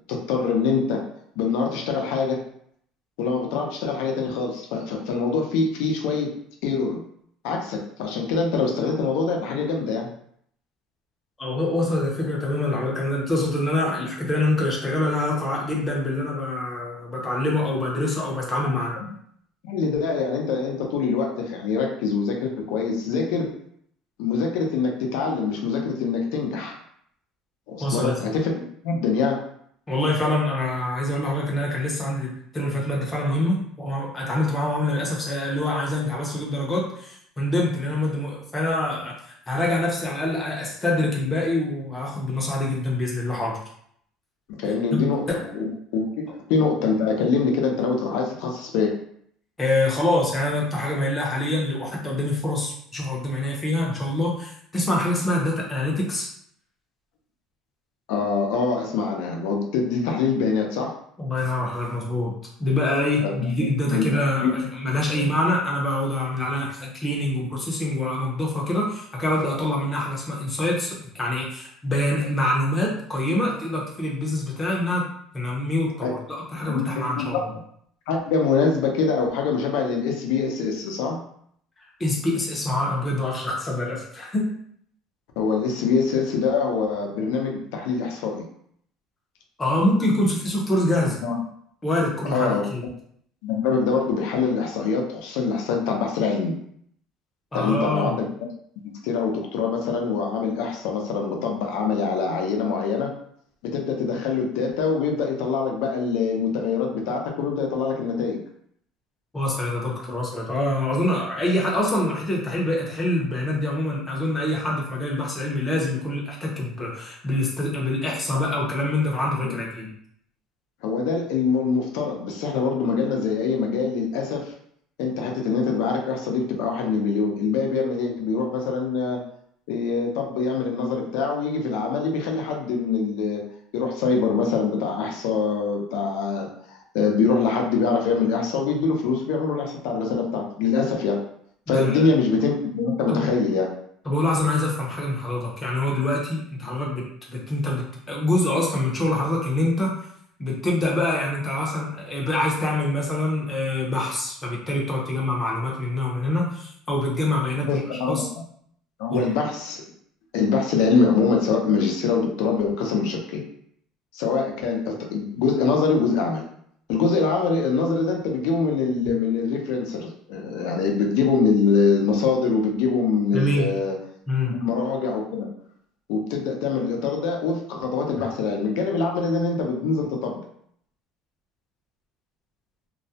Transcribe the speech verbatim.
تضطر ان انت بالنهار تشتغل حاجه ولما بتروح تشتغل حاجه تاني خالص. فالموضوع فيه فيه شويه ايرور عكسك، فعشان كده انت لو استغلت الموضوع ده يبقى حاجه جامده يعني. اه وصلت الفكره تماما. على كان تقصد ان انا الحاجات اللي انا ممكن اشتغلها لها علاقه جدا باللي انا ب- بتعلمه او بدرسه او بتعامل معاه. اللي ده يعني انت انت طول الوقت يعني ركز وذاكر كويس، ذاكر مذاكره انك تتعلم مش مذاكره انك تنجح. واصله لك؟ وصلت. هتفرق جدا يعني. والله فعلا انا عايز اقول لحضرتك ان انا كان لسه عندي الترم اللي فات ماده فعلا مهمه وانا اتعاملت معاها معامله للاسف سيئه، اللي هو عايز انجح بس واجيب درجات وندمت ان انا ماده م... فانا هراجع نفسي على الاقل استدرك الباقي وهاخد بالنصيحه دي جدا باذن الله. حاضر. فاهمني؟ دي نقطه. وفي في نقطه انت كلمني كده، انت ناوي تبقى عايز تتخصص في ايه؟ آه خلاص يعني انا اكتر حاجه مايل لها حاليا وحتى قدامي فرص بشوفها قدام عينيا فيها ان شاء الله. تسمع عن حاجه اسمها الداتا اناليتكس؟ اه اه اسمع عنها. ما هو دي دي تحليل بيانات صح؟ الله ينور على حضرتك، مظبوط. دي بقى ايه؟ آه، بيجيب الداتا دي كده ملهاش اي معنى، انا بقعد اعمل عليها كليننج وبروسيسنج وانضفها كده، بعد كده ابدا اطلع منها حاجه اسمها انسايتس، يعني بيان معلومات قيمه تقدر تفيد البيزنس بتاعي انها تنميه وتطور. ده اكتر حاجه برتاح معاها ان شاء الله. حاجه مناسبه كده او حاجه مشابهه للاس بي اس اس صح؟ اس بي اس اس معانا بجد ما اعرفش اختصار للاسف. هو الاس بي اس اس ده هو برنامج تحليل احصائي. اه ممكن يكون في سوفت ويرز جاهزه، اه وارد كل حاجه اه اكيد. البرنامج ده برضه بيحلل الاحصائيات، خصوصا الاحصائيات بتاع البحث العلمي. يعني انت لو اه عندك ماجستير او دكتوراه مثلا وعامل احصاء مثلا مطبق عملي على عينه معينه، بتبدا تدخل له الداتا وبيبدا يطلع لك بقى المتغيرات بتاعتك وبيبدا يطلع لك النتائج. وصلت يا دكتور، وصلت. اه اظن اي حد اصلا حته التحليل بقى تحليل البيانات دي عموما، اظن اي حد في مجال البحث العلمي لازم يكون احتك ب- بالاست... بالاحصاء بقى وكلام من ده فعنده فكره اكيد. هو ده الم- المفترض، بس احنا برضو مجالنا زي اي مجال للاسف. انت حته ان انت تبقى عارف احصاء دي بتبقى واحد من مليون. الباقي بيعمل ايه؟ بيروح مثلا آه، طب يعمل النظري بتاعه ويجي في العملي بيخلي حد من ال... يروح سايبر مثلا بتاع احصاء بتاع آه، بيروح لحد بيعرف يعمل احصاء وبيديله فلوس وبيعملوا الاحصاء بتاع الرساله بتاعته للاسف يعني. ده فالدنيا مش بتمشي زي ما انت طب متخيل يعني. طب والله العظيم انا عايز افهم حاجه من حضرتك. يعني هو دلوقتي انت حضرتك بت... بت... انت بت... جزء اصلا من شغل حضرتك ان انت بتبدا بقى، يعني انت مثلا بقى عايز تعمل مثلا آه، بحث، فبالتالي بتقعد تجمع معلومات من هنا ومن هنا او بتجمع بيانات بص من اشخاص. هو قول. البحث البحث العلمي عموما سواء ماجستير او دكتوراه بينقسم لشقين، سواء كان جزء نظري وجزء عملي. الجزء العملي النظري ده انت بتجيبه من ال من الريفرنسرز، يعني بتجيبه من المصادر وبتجيبه من جميل. ال- امم. المراجع وكده، وبتبدا تعمل الاطار ده وفق خطوات البحث العلمي. الجانب العملي ده ان انت بتنزل تطبق.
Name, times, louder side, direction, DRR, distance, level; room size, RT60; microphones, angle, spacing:
voice 1, 0.1-1.1 1.4-2.5 3.2-6.3 6.6-7.0 7.4-10.1 19.0-19.1 19.6-23.6 24.2-26.7 27.7-29.4 44.6-49.0 58.1-61.0 63.2-63.6 63.9-64.1 64.4-64.7 65.1-65.3 76.0-76.1 76.7-77.4 78.1-81.2 85.4-88.4 91.2-91.4 92.2-92.6 93.4-96.5 97.5-98.3 98.8-103.1 103.6-108.4 118.3-118.4 119.4-119.6 120.8-124.5 125.0-129.2 129.7-133.4 133.7-141.2 141.7-143.7 157.6-158.2 159.0-159.8 160.3-163.4 164.1-166.5 166.9-174.0 174.5-175.5 176.1-180.4, left 5 dB, 80° left, 2 dB, 0.5 m, -24 dB
voice 2, 11.4-19.0 27.8-28.1 29.9-39.1 39.5-43.6 44.9-45.4 49.6-56.3 61.2-62.3 62.6-75.1 75.3-77.5 82.0-84.5 89.6-91.2 91.8-92.8 97.5-98.1 109.3-119.9 141.7-142.1 143.1-143.3 144.1-147.0 147.3-149.9 150.4-157.8 158.1-158.3 159.1-159.3 173.3-173.7 174.3-174.5, left 1 dB, 10° left, -3 dB, 0.5 m, -25 dB
2.2 x 2.0 x 2.7 m, 0.67 s
cardioid pair, 175°, 0 cm